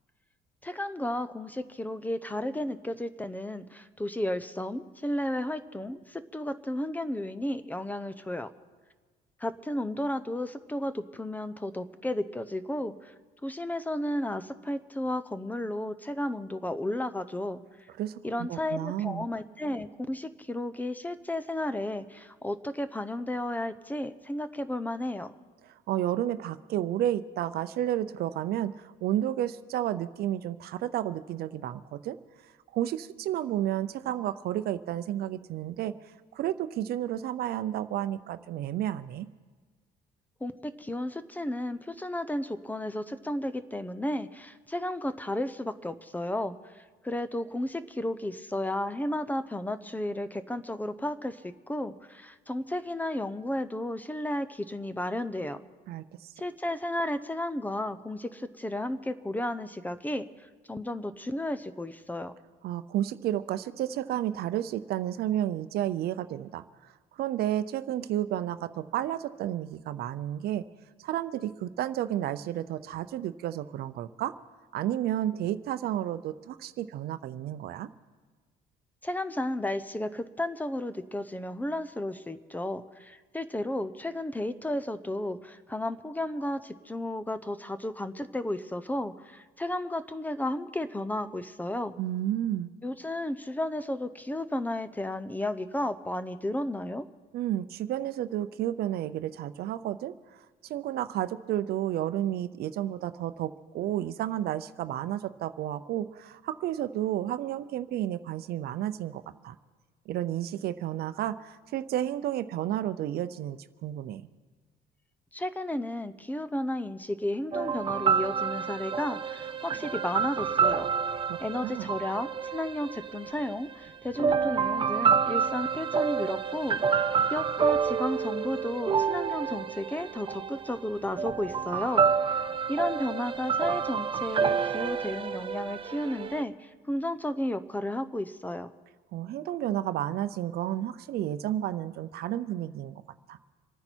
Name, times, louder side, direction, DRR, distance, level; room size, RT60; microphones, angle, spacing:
voice 1, 0.6-8.5 9.4-13.1 13.4-17.6 18.2-25.3 40.4-55.6 56.4-62.3 79.0-92.0 92.8-97.1 115.3-120.9 121.4-132.0 132.7-138.7, left 1 dB, 10° left, 12 dB, 0.7 m, -33 dB
voice 2, 18.5-19.3 25.9-32.2 32.7-35.9 36.3-39.3 55.9-56.3 62.6-66.6 67.2-70.6 71.0-74.3 74.7-77.9 92.0-92.7 97.3-100.1 100.6-109.5 110.1-114.2 121.3-121.9 139.1-143.0 143.3-143.4, right 12 dB, 65° right, 12 dB, 0.6 m, -31 dB
sound 1, 117.5-123.5 124.2-136.4, right 6 dB, 30° right, 0.7 m, -28 dB
27.5 x 9.6 x 4.5 m, 1.4 s
cardioid pair, 110°, 17 cm